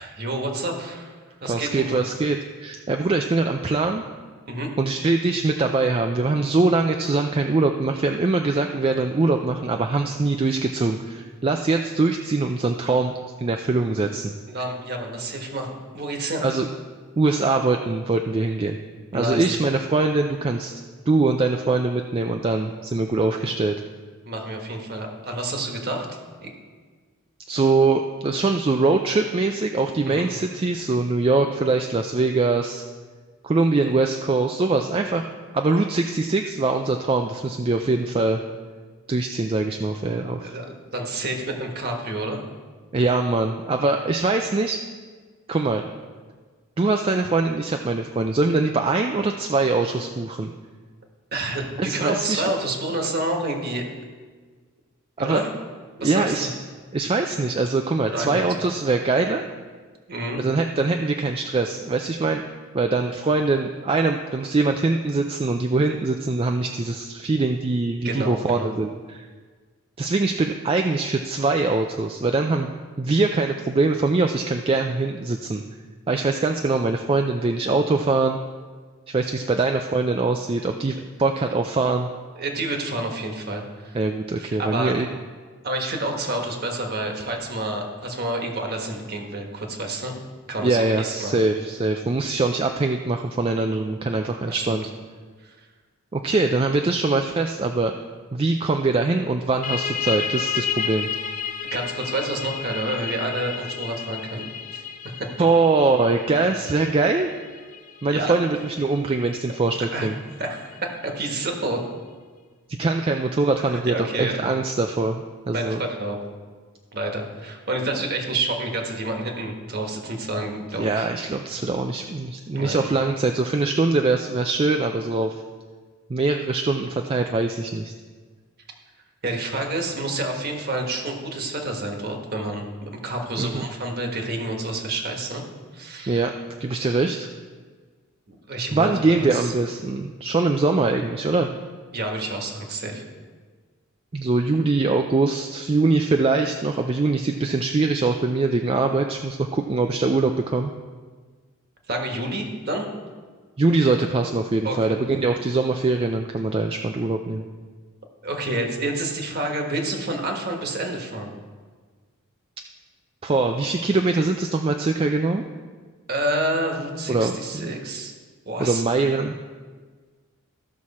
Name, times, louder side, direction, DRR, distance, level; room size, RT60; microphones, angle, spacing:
voice 1, 0.0-2.1 4.5-4.7 14.5-16.4 19.1-19.6 24.2-26.5 30.1-30.3 40.4-42.4 51.3-53.8 55.2-55.5 56.0-56.5 58.1-58.5 60.1-60.4 68.0-68.7 82.3-84.0 84.4-84.9 85.6-90.2 90.5-91.4 94.5-94.8 95.4-95.7 100.5-100.6 101.7-105.3 108.1-108.3 109.8-110.1 110.4-110.8 111.0-111.8 113.6-114.4 115.5-116.2 116.9-121.1 122.5-122.8 129.2-135.4 135.7-136.3 138.3-139.5 141.9-143.0 151.9-152.9 154.6-155.0 158.2-161.3 166.1-168.1 168.5-168.8, right 2 dB, 45° right, 2 dB, 1.4 m, -29 dB
voice 2, 1.5-4.0 4.8-13.1 13.4-14.3 16.4-16.7 17.2-18.8 19.1-23.7 27.5-32.8 33.4-35.3 35.5-38.4 39.1-40.5 42.9-44.8 45.5-45.8 46.8-50.5 51.8-52.4 55.2-55.4 56.0-56.5 56.9-59.4 60.4-62.4 62.7-69.3 70.0-72.7 73.0-75.6 76.1-78.4 79.1-82.1 83.9-85.1 90.6-94.8 96.1-97.9 98.3-101.1 105.4-107.3 108.0-110.1 112.7-115.8 120.8-125.4 126.1-127.9 133.4-133.6 136.1-136.3 136.6-137.3 138.7-141.5 144.1-150.7 153.6-157.4 163.2-165.4 167.1-167.7 168.6-169.3, right 3 dB, 25° right, 5 dB, 0.3 m, -22 dB
sound 1, 99.6-111.0, left 7 dB, 35° left, 0.6 m, -32 dB
14.5 x 6.2 x 4.2 m, 1.5 s
head